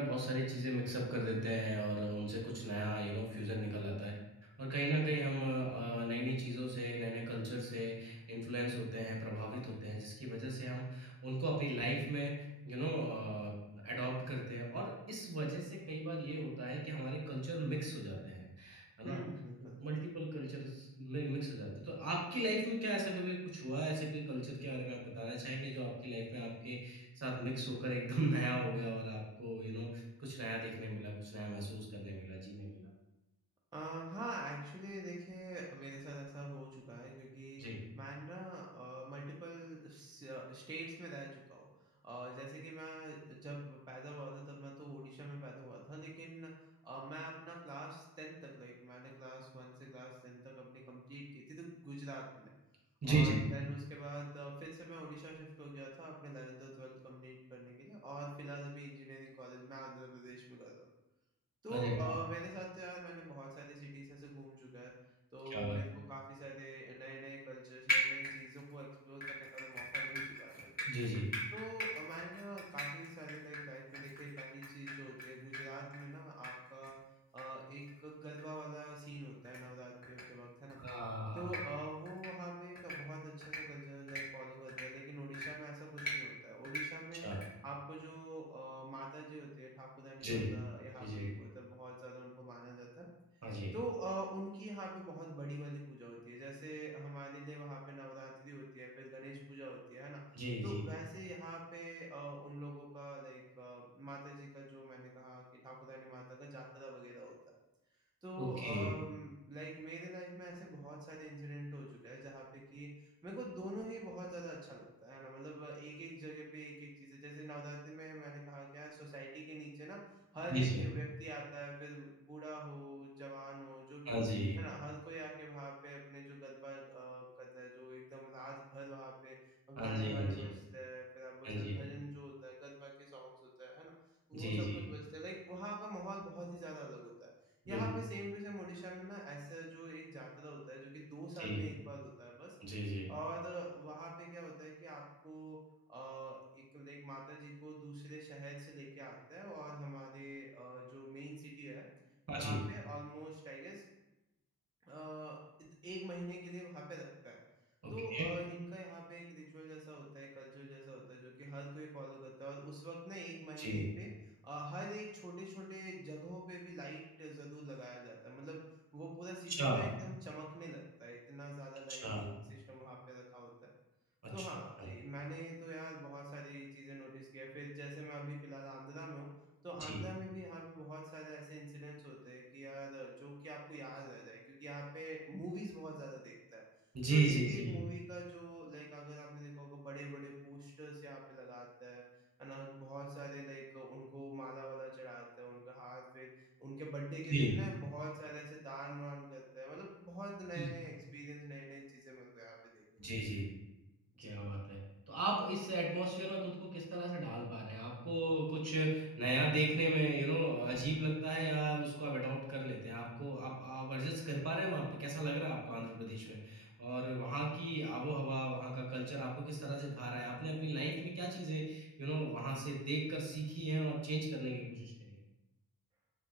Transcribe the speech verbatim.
बहुत सारी चीज़ें मिक्सअप कर देते हैं और उनसे कुछ नया यू नो फ्यूज़न निकल आता है। और कहीं न कहीं हम अ, नई-नई चीज़ों से, नए-नए कल्चर से इन्फ्लुएंस होते हैं, प्रभावित होते हैं, जिसकी वजह से हम उनको अपनी लाइफ़ में यू नो अ, एडॉप्ट करते हैं और इस वजह से कई बार ये होता है कि हमारे कल्चर मिक्स हो जाते हैं, है ना? हुँ, बिल्कुल। मल्टीपल कल्चर्स में मिक्स हो जाते हैं। तो आपकी लाइफ़ में क्या ऐसा कभी कुछ हुआ है, ऐसे कोई कल्चर के बारे में आप बताना चाहेंगे जो आपकी लाइफ़ में आपके साथ मिक्स होकर एकदम नया हो गया और आपको यू नो कुछ नया देखने मिला, कुछ नया महसूस करने मिला, जीने मिला? अ, हाँ, एक्चुअली देखिए मेरे साथ ऐसा हो चुका है क्योंकि जी, मैं ना अ, मल्टीपल स स्टेट्स में रह चुका हूँ। अ, जैसे कि मैं जब पैदा हुआ था तब मैं तो ओडिशा में पैदा हुआ था लेकिन अ, मैं अपना क्लास टेंथ तक लाइक मैंने क्लास वन से क्लास टेंथ तक अपनी कंप्लीट की थी तो गुजरात में। जी, और जी। देन उसके बाद अ, फिर से मैं ओडिशा शिफ्ट हो गया था अपने इलेवंथ और ट्वेल्थ कंप्लीट करने के लिए और फिलहाल अभी इंजीनियरिंग कॉलेज में आंध्र प्रदेश में कर रहा हूँ। तो अरे वाह! अ, मेरे साथ तो यार मैंने बहुत सारी सिटीज़ ऐसे घूम चुका है, क्या तो बात मेरे है। को काफ़ी सारे नए-नए कल्चर्स, नई-नई चीज़ों को एक्सप्लोर करने का तो मौका मिल चुका है मेरे को। जी, जी। तो अ, मैंने ना काफ़ी सारे लाइक लाइफ़ में देखिए पहली चीज़ जो होती है गुजरात में ना आपका अ, एक गरबा वाला सीन होता है नवरात्रियों के वक़्त, है ना? तो हाँ, अ, वो वहाँ पे एक बहुत अच्छा सा कल्चर लाइक फ़ॉलो करते हैं, लेकिन ओडिशा में ऐसा कुछ नहीं होता है। ओडिशा में अच्छा। आपको जो अ, माता जी होती है, ठाकुरानी जी। माता यहाँ जी, जी। पे मतलब बहुत ज़्यादा उनको माना जाता है। हाँ जी। तो अ, उनकी यहाँ पे बहुत बड़ी वाली पूजा होती है। जैसे हमारे लिए वहाँ पे नवरात्रि होती है, फिर गणेश पूजा होती है, है ना? जी, तो जी। वैसे यहाँ पे अ, उन लोगों का लाइक अ, माता जी का जो मैंने कहा कि ठाकुरानी माता का जातरा वगैरह होता है। तो ओके। अम, लाइक मेरे लाइफ में ऐसे बहुत सारे इंसिडेंट हो चुका है जहाँ पे कि मेरे को दोनों ही बहुत ज़्यादा अच्छा लगता है, है ना? मतलब एक-एक जगह पे एक-एक चीज़ें जैसे नवरात्रि में मैंने कहा क्या है सोसाइटी के नीचे ना हर जी, एक जी। व्यक्ति आता है, फिर बूढ़ा हो, जवान हो, जो भी हाँ हो, जी। है ना? हर कोई आके वहाँ पे अपने जो गरबा अ, करता है, जो एकदम रात भर वहाँ पे हाँ जी, हाँ गाने-वाने जी। बजते हैं, फिर आप हाँ जी। भजन-भजन जो होता है, गरबा के सॉन्ग्स होते हैं, है ना? वो जी, सब जी। कुछ बजते हैं, लाइक वहाँ का माहौल बहुत ही ज़्यादा अलग होता है। यहाँ पे बिल्कुल। सेम टू सेम ओडिशा में ना ऐसा जो एक जातरा होता है, जो कि दो साल जी। में एक बार होता है बस। जी, जी। और वहाँ पे क्या होता है कि आपको अ, एक लाइक माता जी को दूसरे शहर से लेके आते हैं और हमारे अ, जो मेन सिटी है, हाँ वहाँ जी। पे ऑलमोस्ट आई गेस अ, इत एक महीने के लिए वहाँ पे रखता है। तो ओके। अ, इनका यहाँ पे एक रिचुअल जैसा होता है, कल्चर जैसा होता है जो कि हर कोई फ़ॉलो करता है और उस वक़्त ना एक महीने जी। पे अ, हर एक छोटे-छोटे जगहों पे भी लाइट ज़रूर लगाया जाता है। मतलब वो पूरा सिटी अच्छा, ना एकदम चमकने लगता है, इतना ज़्यादा अच्छा, लाइटिंग सिस्टम वहाँ पे रखा होता है। तो अच्छा, हाँ, अच्छा। ए, मैंने तो यार बहुत सारी चीज़ें नोटिस किया है। फिर जैसे मैं अभी फ़िलहाल आंध्रा में हूँ, तो जी। आंध्रा में भी यहाँ पे बहुत सारे ऐसे इंसिडेंट्स होते हैं कि यार जो कि आपको याद रह जाए क्योंकि यहाँ पे मूवीज़ बहुत ज़्यादा देखते हैं। तो जी, जी, एक-एक जी। मूवी का जो लाइक अगर आपने देखा होगा बड़े-बड़े पोस्टर्स यहाँ पे लगाते हैं, है ना? बहुत सारे लाइक उनको माला-वाला चढ़ाते हैं, उनका हार फिर उनके बर्थडे के दिन जी। ना बहुत सारे ऐसे दान-वान करते हैं। मतलब बहुत जी, नए-नए एक्सपीरियंस, नई-नई चीज़ें मेरे को यहाँ पे देखने को जी, मिली। जी। क्या बात है! तो आप इस एटमॉस्फियर में खुद को किस तरह से ढाल पा रहे हैं? आपको कुछ नया देखने में यू नो अजीब लगता है या उसको आप अडॉप्ट कर लेते हैं? आपको आप आप एडजस्ट कर पा रहे हैं वहाँ पे? कैसा लग रहा है आपको आंध्र प्रदेश में? और वहाँ की आबो-हवा, वहाँ का कल्चर आपको किस तरह से भा रहा है? आपने अपनी लाइफ़ में क्या चीज़ें यू नो वहाँ से देख कर सीखी हैं और चेंज करने की कोशिश करी है?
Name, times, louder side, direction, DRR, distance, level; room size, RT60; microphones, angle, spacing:
voice 1, 0.0-4.1 4.6-19.2 19.6-32.9 37.6-37.8 53.0-53.4 61.7-62.1 65.5-65.8 70.9-71.3 80.8-81.6 87.2-87.3 90.2-90.5 91.0-91.3 93.4-93.7 100.3-100.8 108.4-108.9 120.5-120.8 124.1-124.6 129.8-130.5 131.4-131.8 134.3-134.8 137.7-137.8 141.4-141.6 142.6-143.1 152.3-152.6 157.8-158.3 163.6-163.8 169.5-169.8 172.0-172.2 174.4-174.5 179.9-180.0 186.9-187.8 197.3-197.5 200.5-200.7 203.0-203.5 204.2-204.8 205.1-225.2, right 1 dB, 45° right, -1 dB, 0.8 m, -37 dB
voice 2, 4.8-5.2 19.0-19.8 33.7-37.6 37.9-46.5 46.8-52.5 53.0-60.9 61.6-64.9 65.3-70.7 71.5-77.0 77.3-80.8 81.3-87.3 87.6-93.1 93.7-100.2 100.6-107.6 108.2-120.0 120.3-124.2 124.6-133.9 134.3-137.3 137.7-142.6 143.1-145.6 145.9-151.8 152.3-153.8 154.8-157.4 157.9-164.1 164.4-168.6 168.9-173.5 174.3-179.3 179.6-186.6 187.1-192.0 192.4-203.1 204.2-204.3, right 1 dB, 10° right, -3 dB, 0.5 m, -47 dB
sound 1, 67.9-68.7 69.2-75.2 75.5-75.6 75.9-76.0 76.4-76.5 76.8-76.9 77.4-77.5 77.8-77.9 78.4-78.5 79.4-79.6 80.0-80.2 80.7-80.9 81.4-81.6 82.1-82.3 82.8-83.0 83.4-83.6 84.1-84.2 84.7-84.8 85.3-85.5 86.0-86.1 86.6-86.8 87.3-87.5, right 1 dB, 25° left, 0.9 m, -39 dB
2.8 x 2.7 x 2.4 m, 0.94 s
wide cardioid pair, 55°, 38 cm